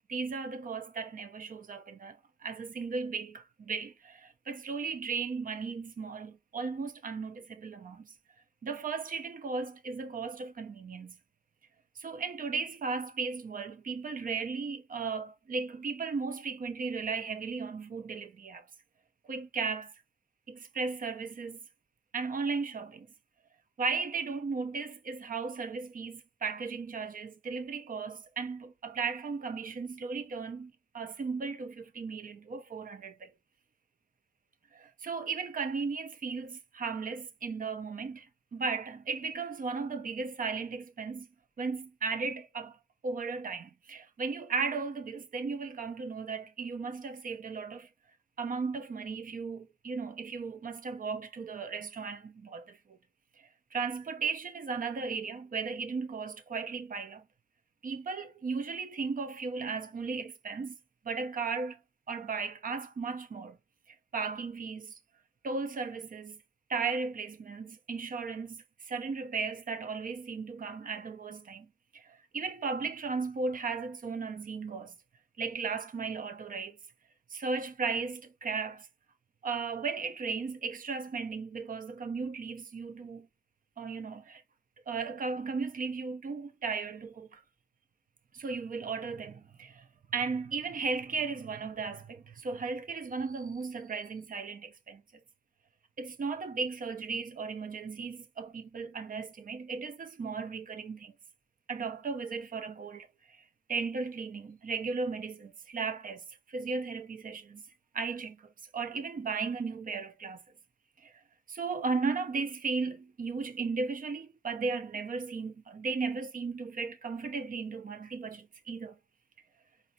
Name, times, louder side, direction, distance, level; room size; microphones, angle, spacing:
voice 1, 0.1-8.1 8.6-11.1 12.0-18.7 19.3-19.9 20.5-21.6 22.1-23.1 23.8-33.3 34.7-38.3 38.5-41.3 41.6-42.8 43.0-47.9 48.4-53.0 53.4-57.2 57.8-60.8 61.0-61.8 62.1-63.6 63.9-65.0 65.4-66.4 66.7-71.7 71.9-74.9 75.4-76.8 77.3-78.9 79.4-83.3 83.8-84.4 84.9-87.4 88.3-89.9 90.1-95.0 96.0-101.1 101.7-103.4 103.7-107.6 107.9-110.4 111.0-111.1 111.5-119.0, right 4 dB, 75° right, 0.7 m, -36 dB
5.1 x 2.7 x 2.8 m
wide cardioid pair, 105°, 14 cm